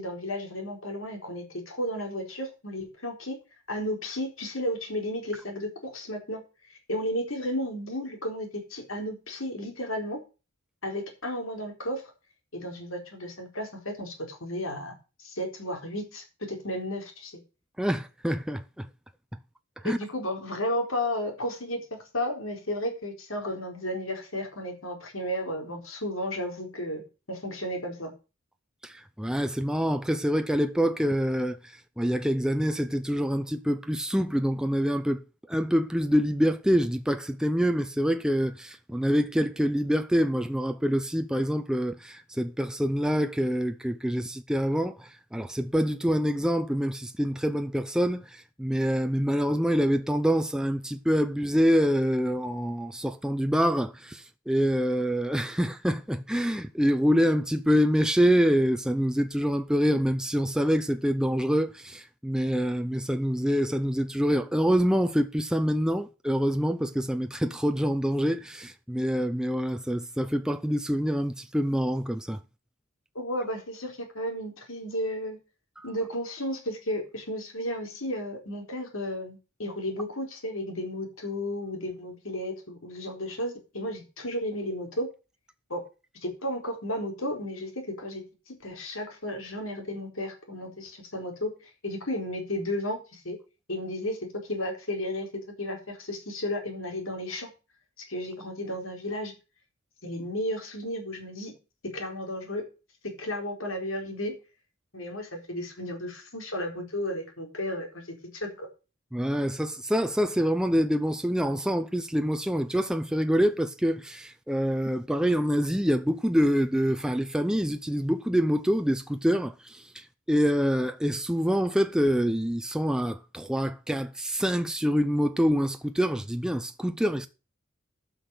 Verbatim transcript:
d'un village vraiment pas loin et qu'on était trop dans la voiture, on les planquait à nos pieds. Tu sais, là où tu mets limite les sacs de course maintenant. Et on les mettait vraiment en boule, comme on était petits, à nos pieds, littéralement, avec un au moins dans le coffre. Et dans une voiture de cinq places, en fait, on se retrouvait à sept, voire huit, peut-être même neuf, tu sais. Et du coup, bon, vraiment pas euh, conseillé de faire ça, mais c'est vrai que, tu sais, en revenant des anniversaires, quand on était en primaire, euh, bon, souvent, j'avoue que on fonctionnait comme ça. Ouais, c'est marrant. Après, c'est vrai qu'à l'époque, euh, bon, il y a quelques années, c'était toujours un petit peu plus souple, donc on avait un peu, un peu plus de liberté. Je dis pas que c'était mieux, mais c'est vrai que on avait quelques libertés. Moi, je me rappelle aussi, par exemple, euh, cette personne-là que, que, que j'ai citée avant. Alors, c'est pas du tout un exemple, même si c'était une très bonne personne, mais, euh, mais malheureusement, il avait tendance à un petit peu abuser euh, en sortant du bar. Et euh, il roulait un petit peu éméché et ça nous faisait toujours un peu rire, même si on savait que c'était dangereux, mais, euh, mais ça nous faisait, ça nous faisait toujours rire. Heureusement, on fait plus ça maintenant, heureusement, parce que ça mettrait trop de gens en danger, mais, euh, mais voilà, ça, ça fait partie des souvenirs un petit peu marrants comme ça. Ouais, bah c'est sûr qu'il y a quand même une prise de, de conscience parce que je me souviens aussi, euh, mon père, euh, il roulait beaucoup, tu sais, avec des motos ou des mobylettes ou, ou ce genre de choses. Et moi, j'ai toujours aimé les motos. Bon, j'ai pas encore ma moto, mais je sais que quand j'étais petite, à chaque fois, j'emmerdais mon père pour monter sur sa moto. Et du coup, il me mettait devant, tu sais. Et il me disait, c'est toi qui vas accélérer, c'est toi qui vas faire ceci, cela. Et on allait dans les champs, parce que j'ai grandi dans un village. C'est les meilleurs souvenirs où je me dis, c'est clairement dangereux, c'est clairement pas la meilleure idée. Mais moi, ça me fait des souvenirs de fou sur la moto avec mon père euh, quand j'étais petite, quoi. Ouais, ça, ça, ça c'est vraiment des, des bons souvenirs. On sent en plus l'émotion. Et tu vois, ça me fait rigoler parce que, euh, pareil, en Asie, il y a beaucoup de, de... Enfin, les familles, ils utilisent beaucoup des motos, des scooters. Et, euh, et souvent, en fait, euh, ils sont à trois, quatre, cinq sur une moto ou un scooter. Je dis bien un scooter, ils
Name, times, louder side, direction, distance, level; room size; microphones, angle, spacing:
voice 1, 0.0-3.4 3.7-6.4 6.7-10.2 10.8-12.0 12.5-14.9 15.2-17.4 19.8-27.0 27.3-28.1 73.1-75.4 75.8-85.1 85.7-85.8 86.2-91.5 91.8-93.4 93.7-95.3 95.6-97.5 98.1-99.3 100.0-101.5 101.8-102.6 103.0-104.3 104.9-108.0 108.3-108.7, left 1 dB, 85° left, 4.2 m, -33 dB
voice 2, 17.8-18.9 19.8-20.0 28.8-35.2 35.5-72.4 75.8-75.9 109.1-127.3, equal, 5° right, 0.6 m, -26 dB
11.5 x 6.3 x 6.6 m
head